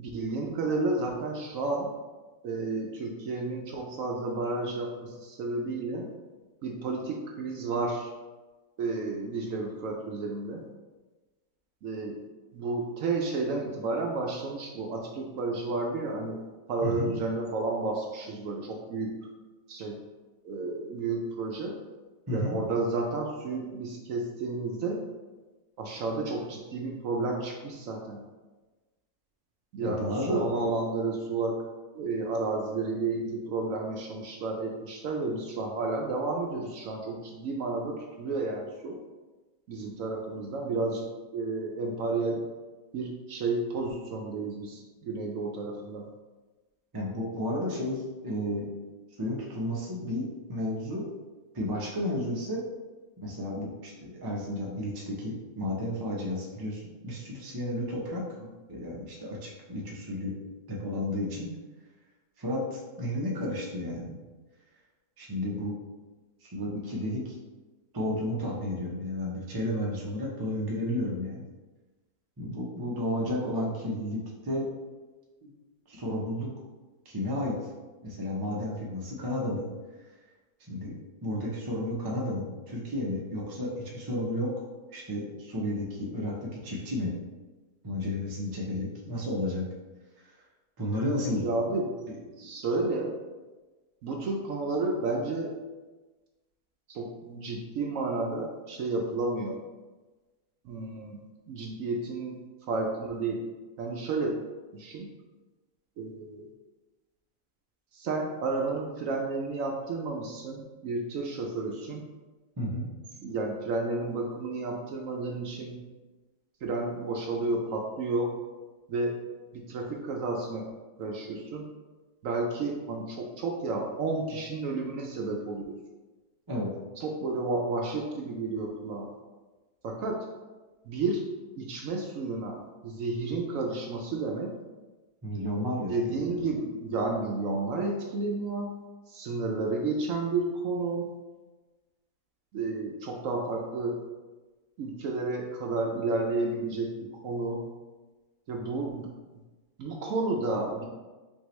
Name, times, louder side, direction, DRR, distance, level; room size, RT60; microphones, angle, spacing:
voice 1, 0.0-1.9 2.4-6.1 6.6-8.1 8.8-10.6 11.8-12.2 12.5-16.4 16.7-19.2 19.7-20.0 20.4-21.8 22.3-25.0 25.8-28.2 29.7-31.6 31.9-39.0 39.7-41.1 41.3-42.4 42.9-46.1 58.4-58.5 91.4-92.0 92.4-93.2 94.0-95.6 96.9-99.6 100.6-101.2 101.5-102.4 102.7-103.5 103.8-104.4 104.7-105.1 106.0-106.5 107.9-112.0 113.2-115.8 116.6-118.3 118.9-119.2 119.5-120.7 121.0-121.6 122.2-125.8 127.0-129.1 129.8-130.3 130.8-131.2 131.6-134.5 135.9-138.8 139.1-141.1 142.5-144.0 144.8-147.6 148.5-149.1 149.8-150.9, right 3 dB, 65° right, 1 dB, 0.8 m, -31 dB
voice 2, 22.3-22.6 29.8-30.4 46.9-48.7 49.2-51.0 51.5-52.6 53.2-58.2 58.7-60.3 60.7-61.5 62.4-64.2 65.2-65.8 66.4-67.4 67.9-71.4 72.4-74.7 75.4-75.5 75.9-76.5 77.0-77.5 78.0-79.7 80.7-81.0 81.2-84.5 84.9-87.1 87.8-89.6 90.8-91.5 112.6-112.9 126.5-126.7 135.2-136.2, left 1 dB, 35° right, -3 dB, 0.3 m, -32 dB
5.3 x 2.8 x 3.1 m, 1.2 s
omnidirectional pair, 1.7 m